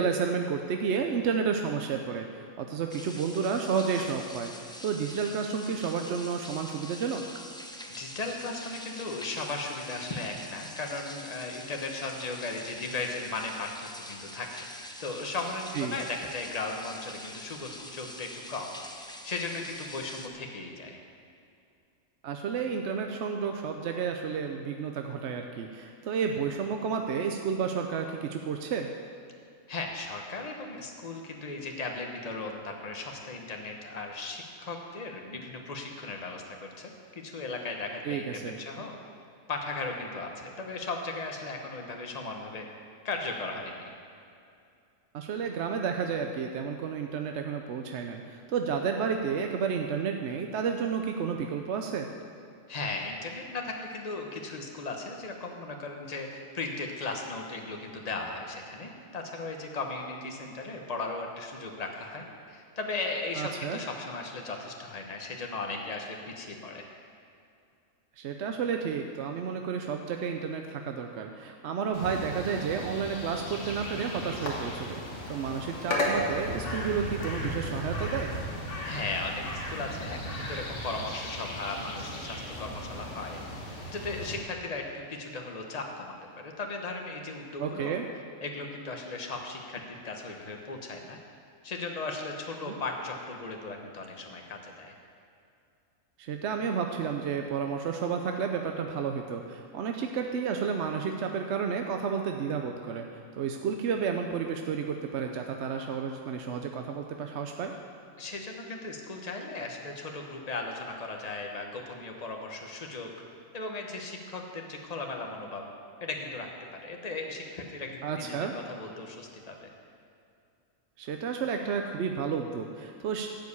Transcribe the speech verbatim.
Assignment করতে গিয়ে ইন্টারনেটের সমস্যায় পড়ে, অথচ কিছু বন্ধুরা সহজেই সহজ পায়। তো ডিজিটাল ক্লাসরুম কি সবার জন্য সমান সুবিধাজনক? ডিজিটাল ক্লাসরুমে কিন্তু সবার সুবিধা আসলে এক না, কারণ ইন্টারনেট সংযোগকারী যে ডিভাইসের মানে পার্থক্য কিন্তু থাকে। তো শহরের তুলনায় দেখা যায় গ্রাম অঞ্চলে কিন্তু সুযোগটা একটু কম, সেজন্য কিন্তু বৈষম্য থেকেই যায়। আসলে ইন্টারনেট সংযোগ সব জায়গায় আসলে বিঘ্নতা ঘটায় আর কি। তো এই বৈষম্য কমাতে স্কুল বা সরকার কি কিছু করছে? হ্যাঁ, সরকার এবং স্কুল কিন্তু এই যে ট্যাবলেট বিতরণ, তারপরে সস্তা ইন্টারনেট আর শিক্ষকদের বিভিন্ন প্রশিক্ষণের ব্যবস্থা করছে। কিছু এলাকায় দেখা যায় ঠিক আছে। ইন্টারনেট সহ পাঠাগারও কিন্তু আছে, তবে সব জায়গায় আসলে এখন ওইভাবে সমানভাবে কার্যকর হয়নি। আসলে গ্রামে দেখা যায় আর কি তেমন কোনো ইন্টারনেট এখনো পৌঁছায় না। তো যাদের বাড়িতে একেবারে ইন্টারনেট নেই তাদের জন্য কি কোনো বিকল্প আছে? হ্যাঁ, ইন্টারনেট না থাকলে কিন্তু কিছু স্কুল আছে যেরকম মনে করেন যে প্রিন্টেড ক্লাস নোট এগুলো কিন্তু দেওয়া হয় সেখানে। তাছাড়াও এই যে কমিউনিটি সেন্টারে পড়ারও একটা সুযোগ রাখা হয়। তবে এইসব আচ্ছা, কিন্তু সবসময় আসলে যথেষ্ট হয় না, সেজন্য অনেকে আসলে পিছিয়ে পড়ে। সেটা আসলে ঠিক। তো আমি মনে করি সব জায়গায় ইন্টারনেট থাকা দরকার। আমারও ভাই দেখা যায় যে অনলাইনে ক্লাস করতে না পেরে হতাশ হয়ে পড়েছিল। তো মানসিক চাপ কমাতে স্কুলগুলো কি কোনো বিশেষ সহায়তা দেয়? হ্যাঁ, অনেক স্কুল আছে এখন কিন্তু এরকম পরামর্শ সভা, মানসিক স্বাস্থ্য কর্মশালা হয়, যাতে শিক্ষার্থীরা একটু কিছুটা হলেও চাপ কমাতে পারে। তবে ধরেন এই যে উদ্যোগগুলো, ওকে। এগুলো কিন্তু আসলে সব শিক্ষার্থীর কাছে ওইভাবে পৌঁছায় না। সেজন্য আসলে ছোট পাঠচক্র গড়ে তোলা কিন্তু অনেক সময় কাজে দেয়। সেটা আমিও ভাবছিলাম যে পরামর্শ সভা থাকলে ব্যাপারটা ভালো হতো। অনেক শিক্ষার্থী আসলে মানসিক চাপের কারণে কথা বলতে দ্বিধাবোধ করে। তো স্কুল কিভাবে এমন পরিবেশ তৈরি করতে পারে যাতে তারা সহজ মানে সহজে কথা বলতে পা সাহস পায়? সেজন্য কিন্তু স্কুল চাইলে আসলে ছোট গ্রুপে আলোচনা করা যায় বা গোপনীয় পরামর্শের সুযোগ এবং এই যে শিক্ষকদের যে খোলামেলা মনোভাব, এটা কিন্তু রাখতে পারে। এতে শিক্ষার্থীরা কিন্তু আচ্ছা, নিজেদের কথা বলতেও স্বস্তি পাবে। সেটা আসলে একটা খুবই ভালো উদ্যোগ। তো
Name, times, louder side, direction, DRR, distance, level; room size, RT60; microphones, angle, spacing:
voice 1, 0.0-7.2 15.7-15.9 22.2-28.9 38.0-38.6 45.1-52.1 63.4-63.8 68.2-78.3 87.6-88.0 92.7-92.8 96.2-107.7 118.0-118.5 121.0-123.3, right 6 dB, 65° right, 4 dB, 0.9 m, -31 dB
sound 1, 2.9-20.3, left 1 dB, 5° left, 0.3 m, -45 dB
voice 2, 7.9-14.7 15.0-21.0 29.7-38.9 39.5-42.6 43.0-43.9 52.7-66.8 78.8-83.4 83.9-87.9 88.4-91.2 91.6-94.9 108.2-113.1 113.5-115.6 116.0-116.5 116.8-119.7, left 3 dB, 30° left, 2 dB, 1.1 m, -37 dB
sound 2, 71.9-84.4, equal, 65° left, 1.7 m, -35 dB
11.5 x 5.1 x 8.4 m, 2.5 s
omnidirectional pair, 1.4 m